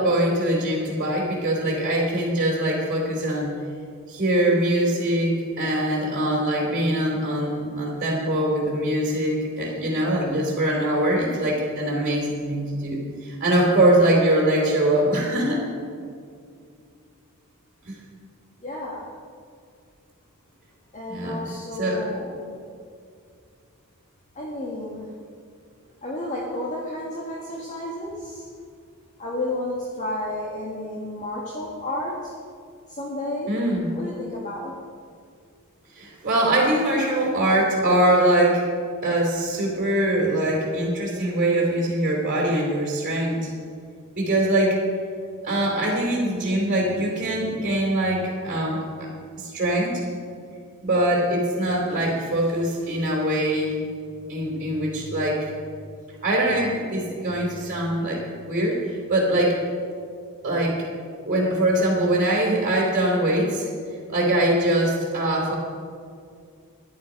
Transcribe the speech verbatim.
going to the gym to bike because like I can just like focus on hear music and on like being on on, on tempo with the music, uh, you know, like just for an hour. It's like an amazing thing to do. And of course, like your legs show up. Yeah. So I mean, I really like other kinds of exercises. I really want to try any martial art someday. What do you mm. think about? Well, I think martial arts are like a super like interesting way of using your body and your strength because like uh, I think in the gym like you can gain like um, strength, but it's not like focused in a way in, in which like I don't know if this is going to sound like weird, but like like when for example when I I've done weights like I just uh,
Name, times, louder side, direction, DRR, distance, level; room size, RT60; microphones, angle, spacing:
voice 1, 0.0-3.5 4.1-15.6 17.9-18.0 21.1-21.3 21.8-22.0 33.5-33.9 35.9-38.6 39.0-43.5 44.1-44.8 45.4-49.1 49.4-50.0 50.8-53.7 54.3-55.5 56.2-58.8 59.1-59.6 60.4-60.7 61.2-63.7 64.1-65.6, right 1 dB, 35° right, -4 dB, 3.4 m, -22 dB
voice 2, 18.6-19.1 20.9-22.6 24.3-25.1 26.0-28.5 29.2-32.3 32.9-33.5 33.9-34.7, left 1 dB, 35° left, -4 dB, 1.6 m, -31 dB
12.5 x 11.0 x 5.2 m, 2.2 s
head